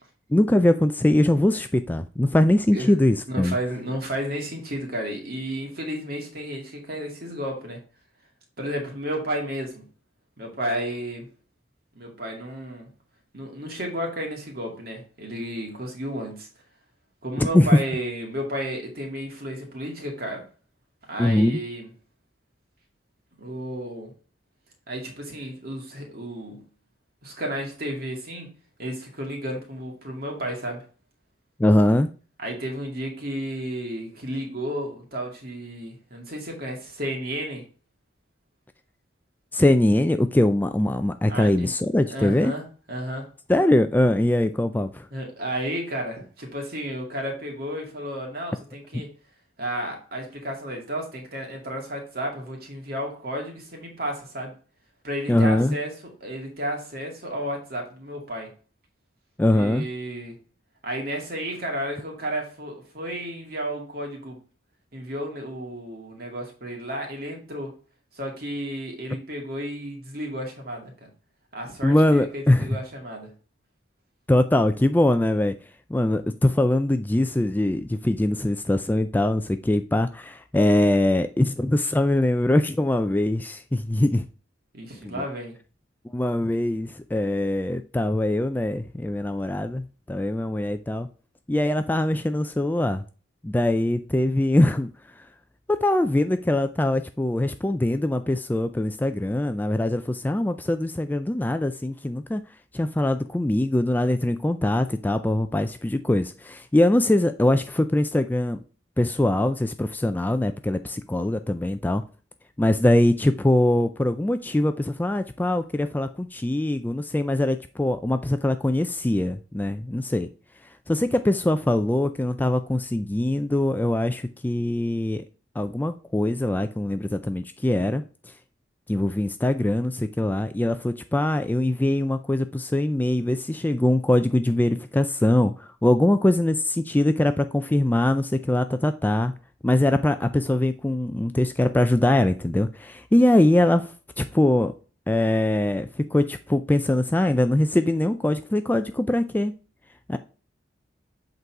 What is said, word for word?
Nunca vi acontecer e eu já vou suspeitar. Não faz nem sentido isso pra Não mim. faz, não faz nem sentido, cara. E infelizmente tem gente que cai nesses golpes, né? Por exemplo, meu pai mesmo. Meu pai, meu pai não, não, não chegou a cair nesse golpe, né? Ele conseguiu antes. Como meu pai, meu pai tem meio influência política, cara. Uhum. Aí, o, aí tipo assim, os, o, os canais de T V, assim, eles ficam ligando pro, pro meu pai, sabe? Aham. Aí teve um dia que, que ligou o tal de. Eu não sei se você conhece C N N. C N N? O quê? Uma, uma, uma- aquela Aí, emissora de T V? aham, aham. Sério? Ah, e aí, qual o papo? Aí, cara, tipo assim, o cara pegou e falou: Não, você tem que. A, a explicação deles: Não, você tem que ter- entrar no seu WhatsApp, eu vou te enviar o código e você me passa, sabe? Pra ele ter Aham. acesso, ele ter acesso ao WhatsApp do meu pai. Aham. E aí nessa aí, cara, a hora que o cara fo- foi enviar o código, enviou o ne- o negócio pra ele lá, ele entrou. Só que ele pegou e desligou a chamada, cara. A sorte dele é Mano, que ele desligou a chamada. total, que bom, né, velho? Mano, eu tô falando disso, de, de pedindo solicitação e tal, não sei o que, e pá. É, isso só me lembrou que uma vez, Ixi, lá vem. uma vez, é, tava eu, né, e minha namorada, tava eu e minha mulher e tal, e aí ela tava mexendo no celular. Daí teve. Eu tava vendo que ela tava, tipo, respondendo uma pessoa pelo Instagram. Na verdade, ela falou assim: Ah, uma pessoa do Instagram do nada, assim, que nunca tinha falado comigo, do nada entrou em contato e tal, papapá, esse tipo de coisa. E eu não sei, se- eu acho que foi pelo Instagram pessoal, não sei se profissional, né? Porque ela é psicóloga também e tal. Mas daí, tipo, por algum motivo a pessoa falou: Ah, tipo, ah, eu queria falar contigo, não sei, mas era, tipo, uma pessoa que ela conhecia, né? Não sei. Só sei que a pessoa falou que eu não tava conseguindo, eu acho que alguma coisa lá, que eu não lembro exatamente o que era, que envolvia Instagram, não sei o que lá, e ela falou, tipo, ah, eu enviei uma coisa pro seu e-mail, vê se chegou um código de verificação, ou alguma coisa nesse sentido que era pra confirmar, não sei o que lá, tá, tá, tá. Mas era pra, a pessoa veio com um texto que era pra ajudar ela, entendeu? E aí ela, tipo, é, ficou, tipo, pensando assim, ah, ainda não recebi nenhum código. Eu falei, código pra quê?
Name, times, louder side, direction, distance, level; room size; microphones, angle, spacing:
voice 1, 0.3-3.6 17.4-17.7 21.2-21.6 31.6-32.1 39.5-42.6 43.5-45.1 48.9-49.0 55.3-55.8 59.4-59.9 71.8-72.7 74.3-75.5 75.9-84.3 85.0-85.2 86.1-91.1 91.5-93.0 93.4-94.9 95.8-102.4 102.7-108.6 109.0-112.0 112.6-120.3 120.9-125.2 125.6-128.0 128.9-139.4 139.6-144.7 145.1-149.5 150.1-150.2, left 1 dB, 10° left, 0.3 m, -22 dB
voice 2, 3.3-7.8 8.6-9.9 10.4-11.3 11.9-12.9 13.3-16.5 17.2-20.5 21.1-21.9 23.4-24.1 24.9-26.6 27.2-28.5 28.8-30.8 32.4-37.6 41.3-41.7 42.1-43.3 45.1-49.1 49.6-54.5 55.0-55.9 56.2-58.5 59.5-60.4 60.8-64.4 64.9-67.7 68.1-71.1 71.5-73.3 84.7-85.6, equal, 55° right, 2.3 m, -32 dB
8.1 x 4.0 x 4.6 m
head